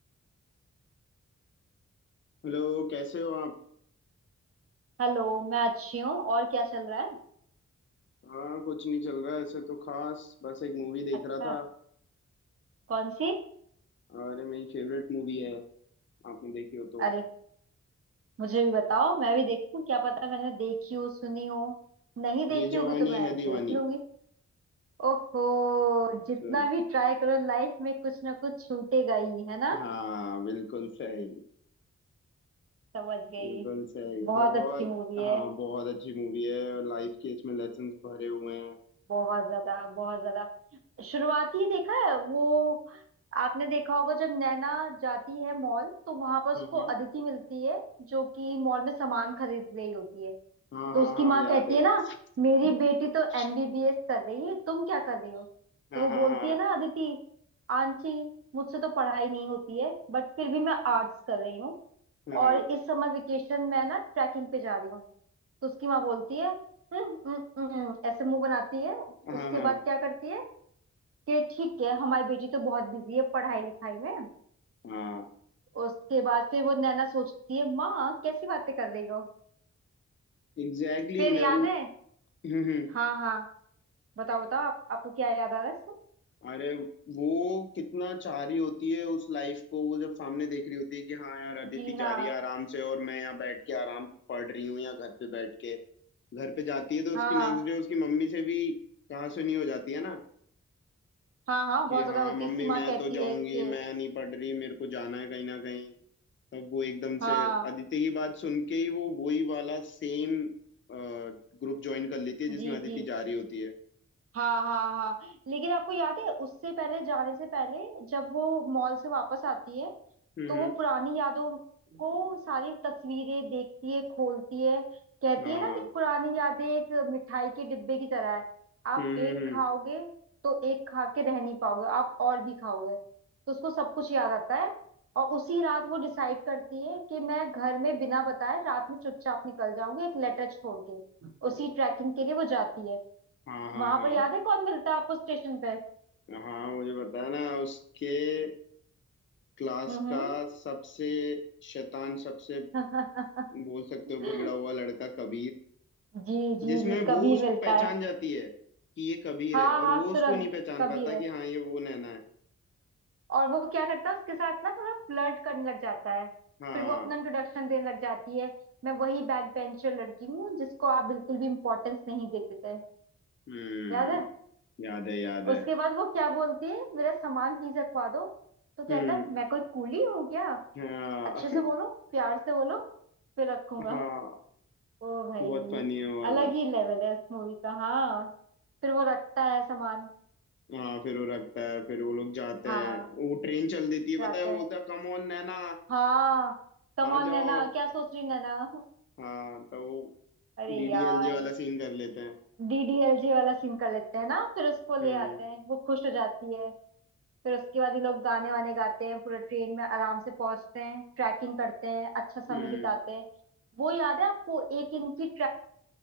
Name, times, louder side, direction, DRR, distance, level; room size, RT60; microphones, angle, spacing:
voice 1, 2.4-3.5 8.2-11.7 14.1-15.6 16.2-17.1 22.5-23.8 26.4-26.6 29.7-31.4 33.4-34.9 35.2-38.8 46.5-46.9 50.7-51.8 52.6-52.8 53.3-53.5 55.9-56.6 62.3-62.7 69.2-69.8 74.8-75.3 80.6-81.7 82.4-82.9 86.4-95.8 96.3-98.8 99.1-100.2 101.9-106.0 106.5-110.5 110.9-111.4 111.6-113.7 120.4-120.7 125.4-125.9 129.0-129.6 143.5-144.3 146.3-148.5 149.6-152.7 153.5-155.5 156.6-158.5 159.0-162.2 166.6-167.1 173.5-174.2 174.8-175.7 178.9-179.3 180.8-181.7 183.9-184.4 185.4-186.5 190.7-195.8 197.0-197.7 199.2-200.1 200.7-202.4 205.0-205.4 212.5-212.9, left 4 dB, 40° left, 7 dB, 0.4 m, -34 dB
voice 2, 5.0-7.2 11.4-11.6 12.9-13.4 17.0-17.2 18.4-21.8 22.2-24.0 25.0-29.8 32.9-33.7 34.2-35.4 39.1-40.5 41.0-43.0 43.3-50.3 50.9-52.0 52.4-55.5 55.9-57.2 57.7-61.7 62.3-65.0 65.6-66.6 66.9-70.4 71.3-74.3 75.7-79.3 81.2-81.9 82.9-83.4 84.2-85.9 91.8-92.3 97.1-97.6 101.5-103.7 107.2-107.7 112.5-113.0 114.3-119.9 120.5-121.6 122.0-124.8 125.2-128.5 128.8-130.1 130.4-133.0 133.5-134.7 135.2-143.0 143.7-145.8 149.9-150.3 152.7-153.4 154.2-154.5 156.1-157.9 159.5-160.4 160.8-161.2 163.3-166.3 166.7-168.5 168.8-172.8 173.9-174.3 175.4-178.3 178.8-180.6 181.4-182.8 183.4-184.0 185.0-185.8 186.2-188.3 188.8-190.1 192.7-193.1 194.2-194.6 195.9-196.5 197.0-198.8 200.6-201.5 202.6-206.7 207.4-213.2 213.8-215.5, right 4 dB, 50° right, 6 dB, 0.6 m, -30 dB
3.5 x 3.1 x 2.8 m, 0.62 s
wide cardioid pair, 115°, 29 cm